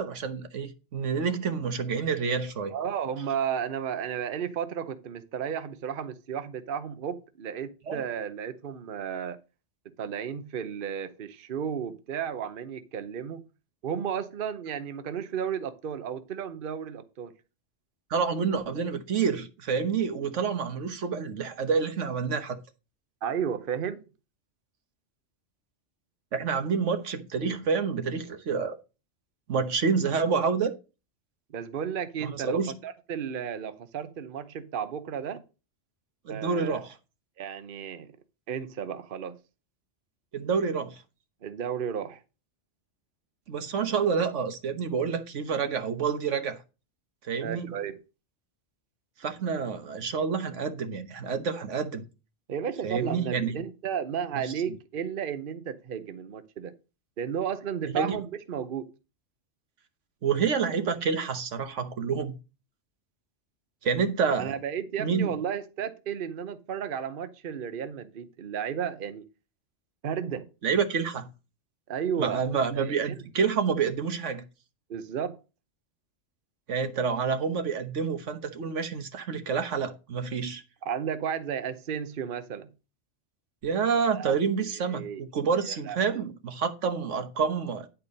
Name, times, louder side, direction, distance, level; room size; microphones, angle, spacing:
voice 1, 0.0-2.7 7.9-8.0 18.1-22.6 26.3-28.8 29.5-30.7 32.2-32.7 36.2-36.9 40.3-41.0 43.5-46.6 47.3-47.7 49.2-52.0 52.8-53.6 57.9-58.2 60.2-62.4 63.8-64.5 65.0-65.3 70.6-71.3 72.2-74.4 76.7-80.6 83.6-87.9, right 5 dB, 85° right, 1.4 m, -28 dB
voice 2, 2.7-9.4 10.0-13.4 13.8-17.3 23.2-24.0 31.5-35.4 36.3-36.8 37.4-38.1 38.5-39.4 41.4-42.2 47.4-48.0 52.5-56.7 57.2-58.9 64.4-69.2 70.0-70.5 71.9-73.2 74.9-75.4 80.8-82.7 84.1-85.2 85.7-86.2, right 8 dB, 50° right, 0.9 m, -33 dB
10.5 x 4.5 x 5.2 m
omnidirectional pair, 1.2 m